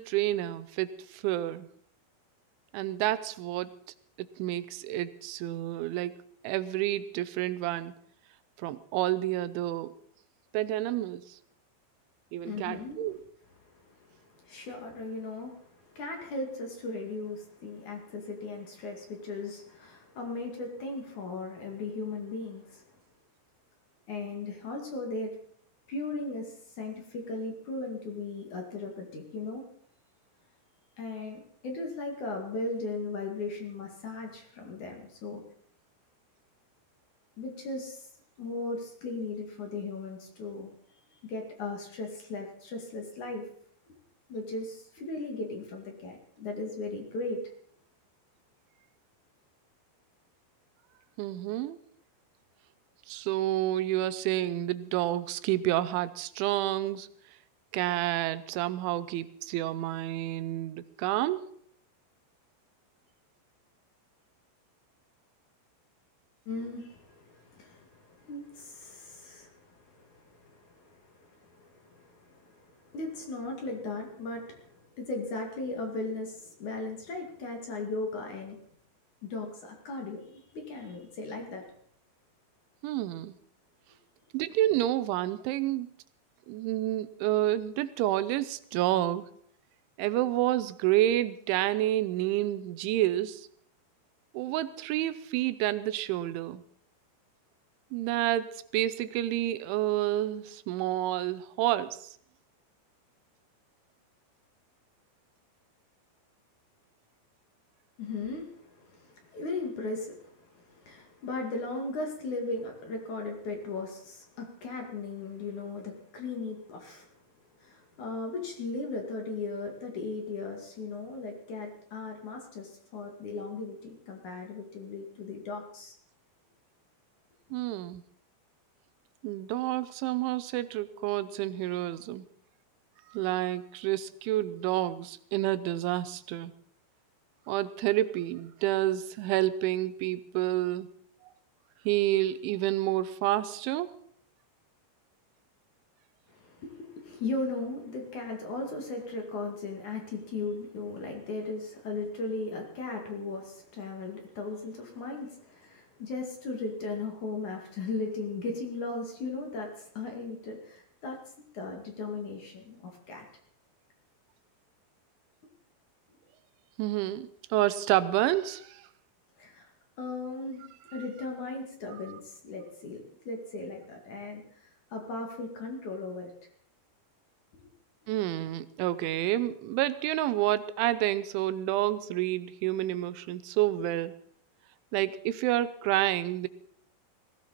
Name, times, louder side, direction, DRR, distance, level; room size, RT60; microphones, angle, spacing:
voice 1, 0.0-1.7 2.7-3.7 4.4-6.1 6.4-7.9 8.6-9.9 10.5-11.4 12.3-13.2 51.2-51.8 53.1-57.1 57.7-61.4 82.8-83.3 84.3-85.9 86.5-89.3 90.0-93.5 94.3-96.6 97.9-98.5 98.7-102.1 127.5-128.0 129.2-132.2 133.1-136.5 137.5-140.9 141.9-143.9 166.8-168.9 172.1-172.2 178.1-184.1 184.9-186.5, right 14 dB, 90° right, 14 dB, 3.2 m, -29 dB
voice 2, 12.4-13.0 13.7-22.8 24.1-25.3 25.9-29.6 31.0-35.4 37.4-38.1 38.4-40.7 41.2-43.4 43.9-44.0 44.3-47.4 66.5-78.6 79.2-81.6 108.0-117.1 117.6-125.9 146.3-161.2 161.5-163.3 169.4-169.7 170.0-170.6 170.9-173.0 173.2-176.3 177.6-177.7, left 3 dB, 50° left, 2 dB, 3.1 m, -37 dB
20.0 x 15.5 x 4.2 m, 0.63 s
omnidirectional pair, 5.3 m